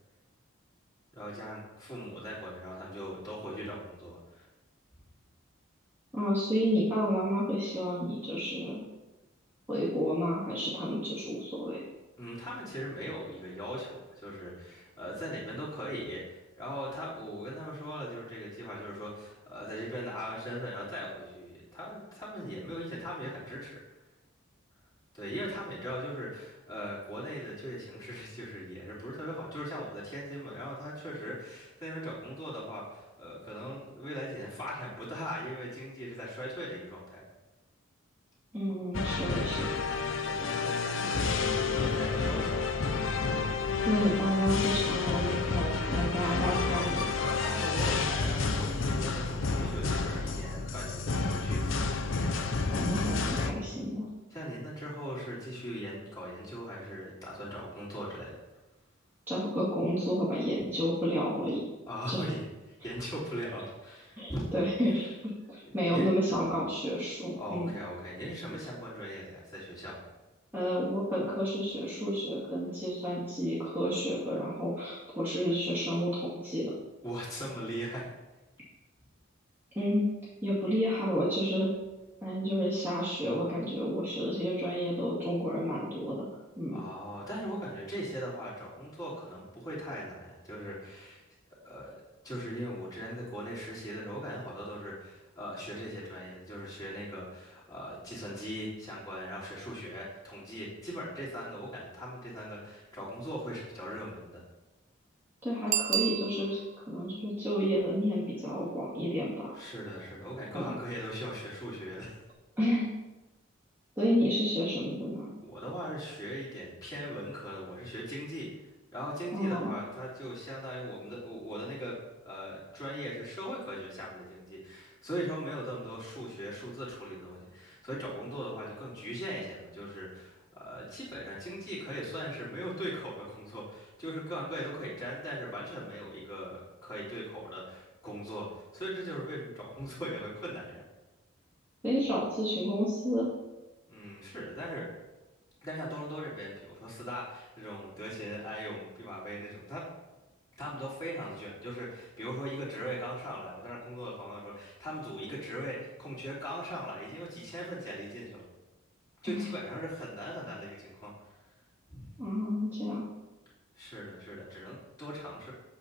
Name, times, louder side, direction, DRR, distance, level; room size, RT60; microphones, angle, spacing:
voice 1, 1.1-4.5 12.2-23.8 25.1-37.2 40.1-42.5 47.2-51.7 53.6-53.8 54.3-58.4 61.9-64.4 64.9-65.1 65.6-66.3 67.3-70.0 77.0-78.1 86.7-91.2 91.6-91.9 92.2-104.4 109.5-112.2 115.4-118.5 118.9-140.8 143.9-144.9 145.6-149.8 150.6-158.4 159.2-161.3 161.9-162.0 163.7-165.5, equal, 20° left, -8 dB, 3.3 m, -40 dB
voice 2, 6.1-8.8 9.7-11.8 38.5-39.8 43.8-47.1 52.7-54.1 59.3-61.6 62.1-62.2 64.2-67.7 70.5-76.7 79.7-80.0 80.4-81.7 82.2-86.3 86.6-86.8 105.4-106.6 106.9-109.5 110.5-110.7 112.6-112.9 114.0-115.3 119.3-119.7 141.8-143.3 159.2-159.5 162.2-163.1, equal, 10° right, -9 dB, 2.2 m, -31 dB
sound 1, 38.9-53.5, left 4 dB, 80° left, 0.7 m, -30 dB
Bicycle bell, 105.7-106.9 112.3-112.4, right 11 dB, 35° right, 0.4 m, -31 dB
8.4 x 8.0 x 4.3 m, 1.1 s
head